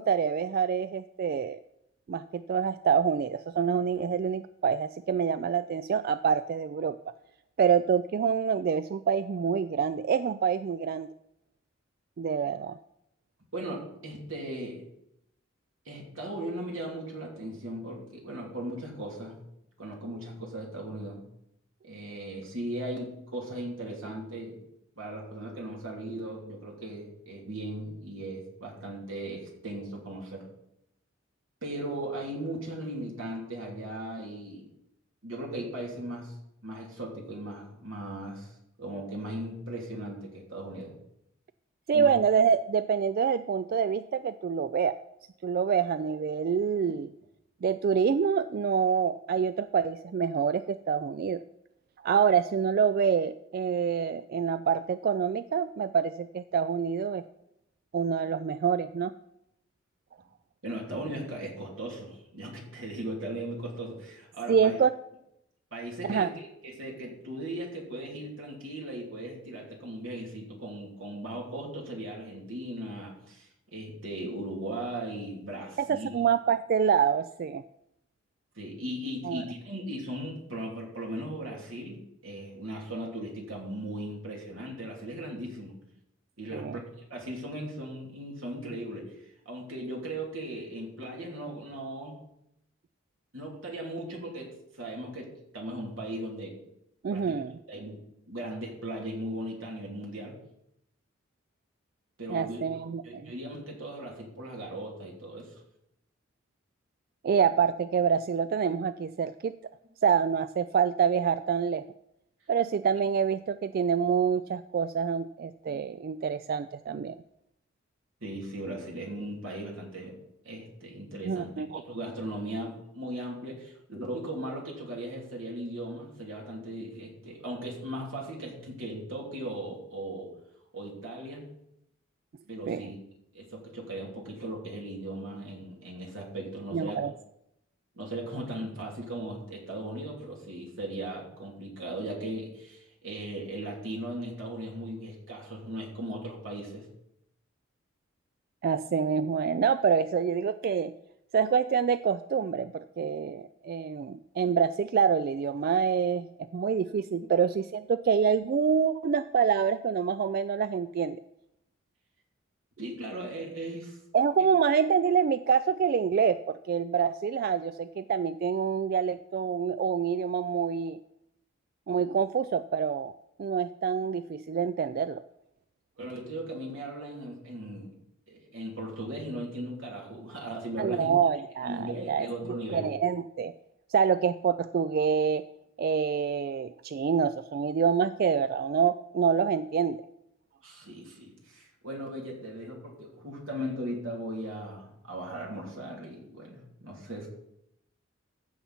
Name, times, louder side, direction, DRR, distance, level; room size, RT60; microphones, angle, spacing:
voice 1, 0.0-1.6 2.1-6.9 7.6-11.1 12.2-12.8 41.9-44.9 45.4-47.1 47.6-51.4 52.0-57.2 57.9-59.1 64.5-64.9 66.0-66.3 75.9-77.6 79.2-79.4 86.5-86.8 97.0-97.6 102.3-103.3 107.2-109.5 110.0-111.8 112.5-117.2 121.2-121.8 132.6-132.9 136.7-137.1 148.6-150.9 151.3-156.3 156.5-161.2 164.1-171.0 171.9-173.1 173.4-175.2 180.8-182.3 182.7-183.5 183.9-185.4 185.8-190.0, right 7 dB, 50° right, 13 dB, 0.3 m, -26 dB
voice 2, 13.5-14.8 15.8-19.4 19.8-21.2 21.8-24.6 24.9-30.4 31.6-34.7 35.2-36.3 36.6-38.5 38.8-40.9 41.9-42.1 60.6-64.8 65.7-76.2 78.5-85.8 86.4-92.2 93.3-96.6 97.1-97.3 97.7-98.0 98.3-100.4 102.2-102.6 103.0-105.6 118.2-120.2 120.4-130.3 130.7-131.4 132.5-132.9 133.3-137.0 138.0-146.9 162.8-164.0 176.0-177.9 178.3-181.1 181.6-182.9 190.6-197.3, right 1 dB, 90° right, -1 dB, 3.2 m, -38 dB
14.5 x 7.2 x 4.3 m, 0.80 s
head